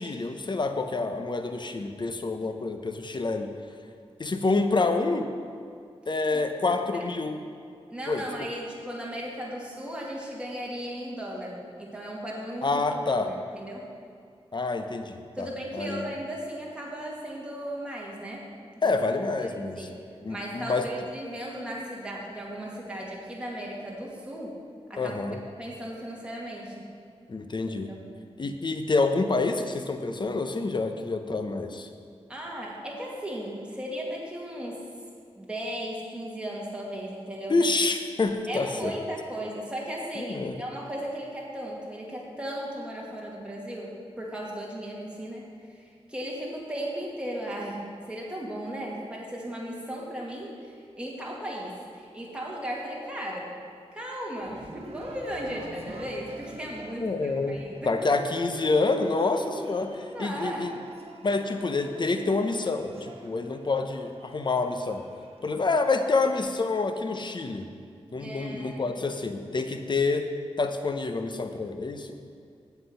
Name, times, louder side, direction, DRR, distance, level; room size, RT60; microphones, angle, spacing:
voice 1, 0.0-3.5 4.2-5.3 6.1-7.4 8.1-8.2 12.6-13.3 14.5-15.5 15.7-16.1 18.8-19.8 20.2-20.9 25.0-25.4 27.3-27.9 28.4-31.9 37.5-38.9 40.2-40.5 57.0-57.6 57.9-60.8 61.2-65.0 65.4-67.7 68.1-70.3 70.6-72.1, left 3 dB, 45° left, 7 dB, 0.8 m, -27 dB
voice 2, 6.3-7.0 7.9-13.9 15.3-18.5 18.8-18.9 19.4-19.9 20.3-24.6 24.9-25.2 25.6-26.9 27.7-28.0 32.3-34.8 35.4-37.6 38.5-53.5 53.9-58.1 60.1-60.8 68.2-69.2, equal, 10° right, -4 dB, 2.2 m, -36 dB
Cheering, 54.4-66.4, right 2 dB, 70° right, 1.0 m, -47 dB
8.1 x 7.8 x 5.7 m, 2.3 s
cardioid pair, 65°, 11 cm